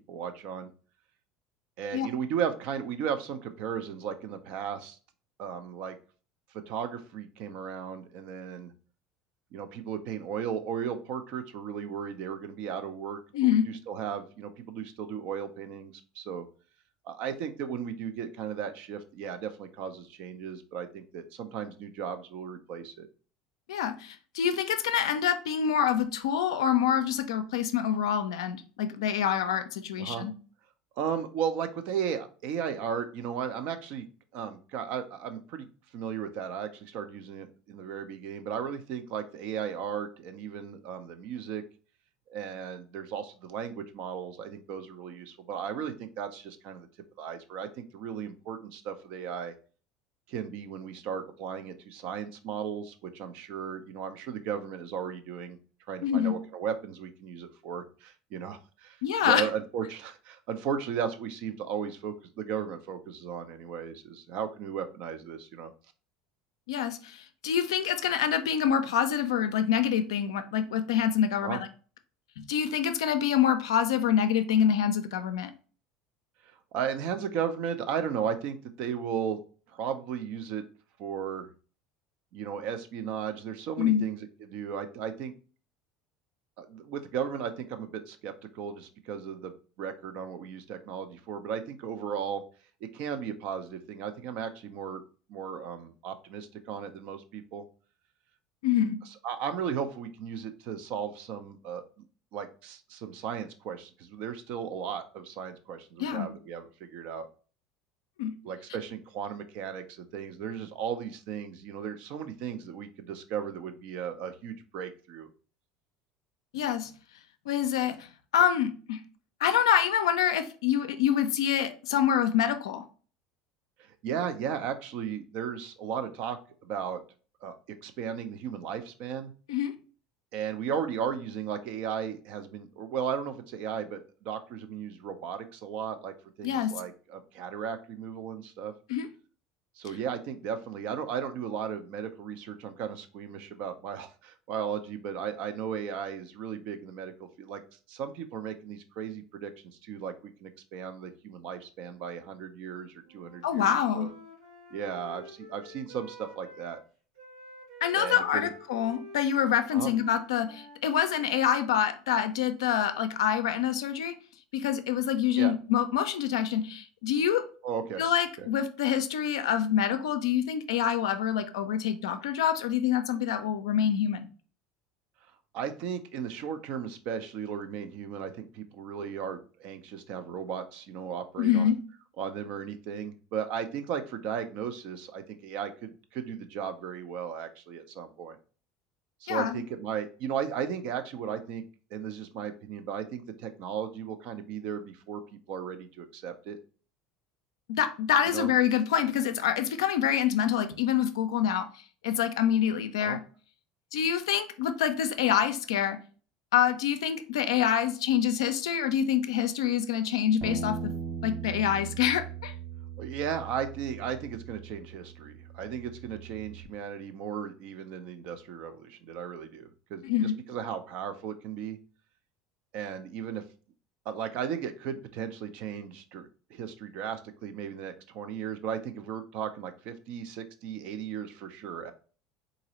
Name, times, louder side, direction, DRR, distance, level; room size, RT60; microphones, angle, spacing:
voice 1, 0.1-0.7 1.8-5.0 5.4-6.0 6.5-8.7 9.5-16.5 17.0-23.1 30.0-30.2 31.0-34.0 34.3-35.7 35.9-41.6 42.3-46.9 47.2-49.5 50.3-55.6 55.9-65.7 71.4-71.6 76.7-79.4 79.7-80.6 81.0-81.5 82.3-85.3 86.6-92.4 92.9-95.0 95.3-97.6 99.2-101.8 102.3-107.3 108.4-115.3 123.8-127.0 127.4-127.6 127.8-129.3 130.3-138.7 139.8-147.6 147.9-154.1 154.7-156.8 158.0-158.5 159.7-159.9 165.4-165.5 167.6-168.0 168.4-168.5 175.5-181.7 182.2-188.4 189.2-191.6 191.9-195.2 195.5-196.6 198.3-198.5 203.0-203.2 213.0-221.8 222.7-223.4 224.1-231.9, right 8 dB, 60° right, 8 dB, 0.5 m, -35 dB
voice 2, 13.3-13.7 23.7-30.3 56.0-56.3 59.0-59.5 66.7-71.7 72.4-75.5 83.8-84.1 98.6-99.0 106.0-106.3 108.2-108.3 116.5-116.9 117.5-118.1 118.3-119.0 119.4-122.8 129.5-129.7 136.4-136.7 138.9-139.1 153.4-154.1 157.8-164.1 164.5-167.4 168.0-174.3 181.4-181.8 189.3-189.6 197.7-201.7 202.0-203.2 203.9-206.0 206.5-210.8 211.2-212.5 220.0-220.4, left 9 dB, 80° left, 9 dB, 0.4 m, -26 dB
Wind instrument woodwind instrument, 153.0-156.8 157.2-161.7, equal, 90° right, 0.9 m, -49 dB
Bass guitar, 210.4-216.7, right 5 dB, 45° right, 1.3 m, -39 dB
3.9 x 2.6 x 2.9 m, 0.38 s
hypercardioid pair, 75°, 3 cm